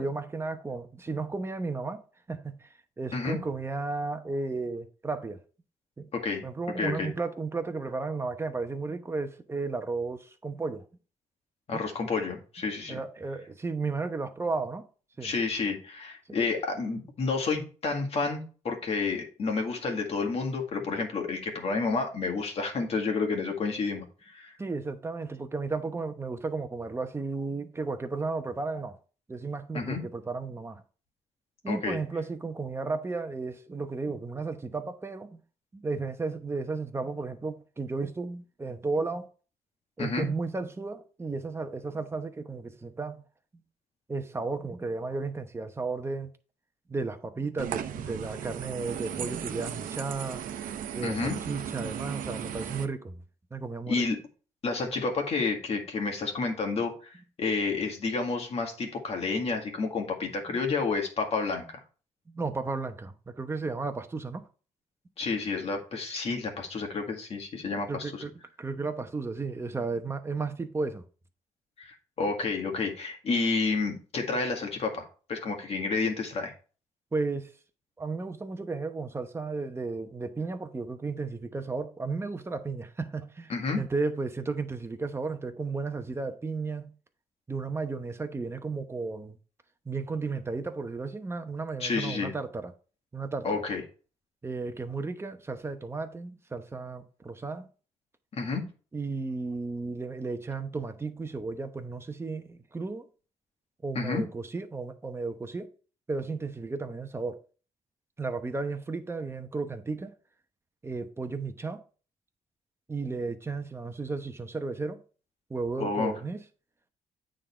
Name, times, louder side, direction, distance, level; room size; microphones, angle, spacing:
voice 1, 0.0-2.0 2.3-2.7 3.0-5.4 6.0-6.1 6.4-10.8 11.7-11.8 12.9-14.8 15.2-15.3 24.6-29.0 29.3-30.8 31.6-35.4 35.7-39.3 40.0-43.2 44.1-46.3 46.9-50.4 50.9-53.2 53.5-54.1 60.5-60.6 62.3-64.4 67.9-68.3 68.6-71.0 77.1-77.5 78.0-83.5 83.8-86.9 87.5-89.4 89.9-92.7 93.1-93.6 94.4-97.7 98.9-103.1 103.8-105.7 106.1-107.4 108.2-110.1 110.8-111.8 112.9-115.0 115.5-116.4, right 3 dB, 20° right, 0.9 m, -34 dB
voice 2, 6.1-6.4 6.8-7.1 11.7-13.0 15.2-24.6 29.7-30.0 31.7-32.0 40.0-40.3 51.0-51.4 53.9-54.2 54.6-61.7 65.2-68.3 71.8-76.5 83.5-83.8 91.8-92.3 93.4-93.8 98.3-98.6 104.0-104.2 115.8-116.1, left 4 dB, 50° left, 1.8 m, -30 dB
sound 1, 47.6-52.9, right 9 dB, 85° right, 0.7 m, -36 dB
9.1 x 3.8 x 4.4 m
cardioid pair, 125°, 14 cm